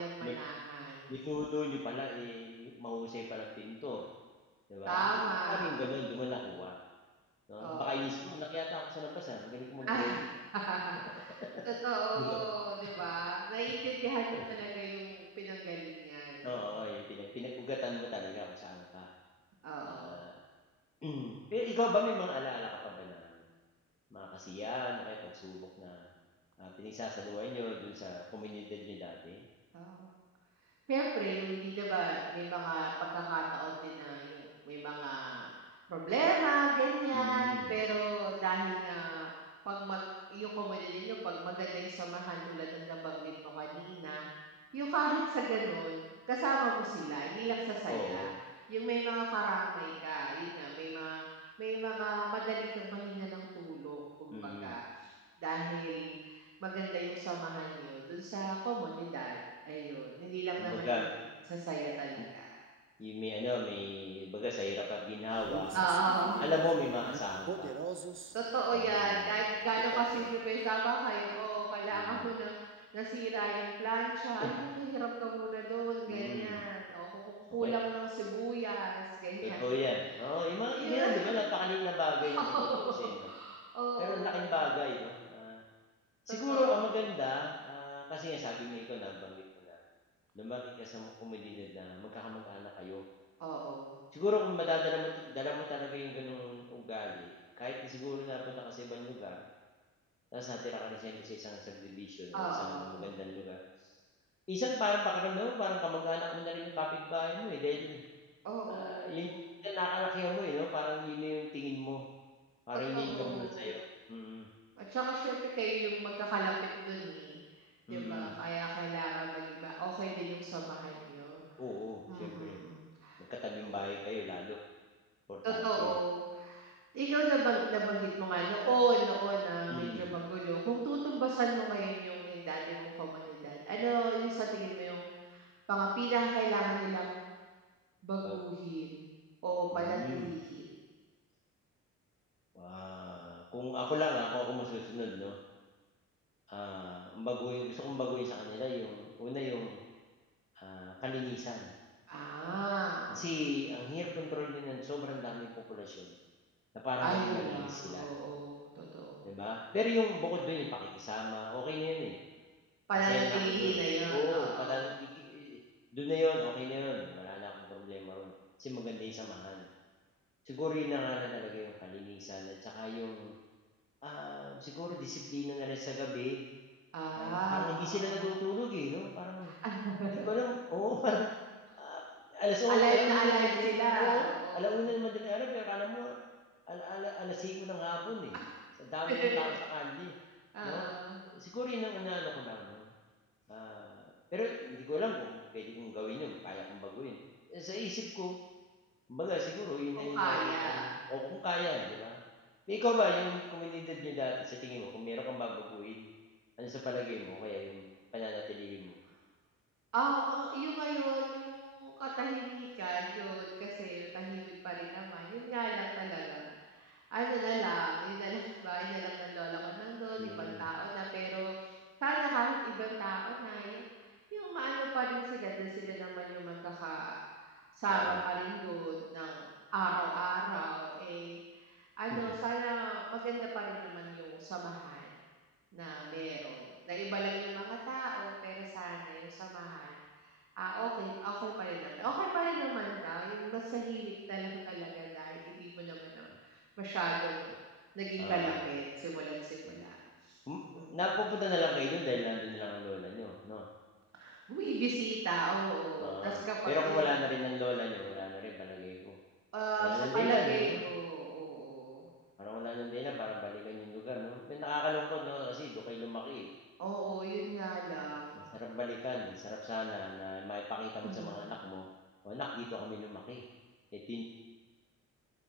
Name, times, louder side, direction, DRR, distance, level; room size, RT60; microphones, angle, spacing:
voice 1, 0.0-1.1 4.8-5.8 7.6-8.1 9.8-16.6 19.6-20.2 29.7-30.1 30.9-35.5 35.9-39.3 39.7-44.2 44.7-48.3 48.7-55.1 55.4-59.4 59.6-61.1 61.5-62.5 65.7-66.4 68.3-79.6 80.7-81.4 82.2-82.9 83.2-84.6 86.3-86.6 93.4-94.0 102.3-103.1 108.4-109.4 112.9-113.7 114.8-116.5 116.9-117.4 117.9-121.4 122.1-123.2 123.6-123.7 125.4-137.2 138.0-139.1 139.4-140.6 152.1-153.3 157.0-159.3 162.9-164.8 176.9-178.4 179.4-180.3 182.7-184.8 189.1-189.6 190.5-191.2 200.0-201.0 209.9-221.7 222.0-223.9 224.3-235.1 235.7-239.9 240.2-247.5 248.0-250.0 250.2-250.4 250.7-250.9 254.2-257.0 259.5-262.1 266.8-268.4 271.0-271.4, right 4 dB, 60° right, -1 dB, 2.4 m, -36 dB
voice 2, 1.1-4.1 4.7-6.8 7.5-10.2 11.5-11.6 12.2-12.4 14.3-14.4 16.4-19.1 19.8-20.4 21.0-23.4 24.1-26.1 26.6-29.4 37.1-37.7 47.9-48.3 54.3-54.7 60.6-61.1 62.2-62.3 63.0-65.7 66.4-67.7 68.8-68.9 69.2-69.3 71.9-72.2 74.4-74.5 76.1-76.6 77.6-77.7 79.4-83.3 84.0-85.6 86.3-89.8 90.4-93.0 94.1-99.4 100.3-103.9 104.5-108.0 108.7-109.3 109.6-112.0 112.7-113.8 114.1-114.5 117.9-118.3 121.6-122.6 123.3-124.6 125.3-125.9 129.7-130.1 138.2-138.4 139.7-140.3 142.6-145.3 146.5-149.8 150.6-151.7 153.1-156.1 156.8-158.1 159.2-162.2 163.0-163.8 164.1-165.6 165.9-168.3 168.6-169.7 170.4-173.3 174.0-176.4 177.2-179.5 180.1-181.3 181.8-182.0 182.3-186.2 186.7-188.4 188.8-190.1 190.6-190.9 191.3-192.9 193.5-194.0 194.3-197.2 197.5-198.4 199.1-202.2 202.7-206.1 206.6-209.0 220.2-220.7 227.9-228.2 232.2-232.3 248.2-248.6 249.6-249.8 250.5-253.6 256.0-256.4 256.7-259.2 259.8-260.8 262.4-266.5 268.3-271.9 272.2-273.4 273.9-274.2, left 2 dB, 20° left, -1 dB, 1.8 m, -37 dB
Male speech man speaking, 65.3-68.4 69.8-70.4, right 6 dB, 40° right, 1.1 m, -43 dB
20.5 x 9.0 x 6.1 m, 1.3 s
cardioid pair, 90°, 30 cm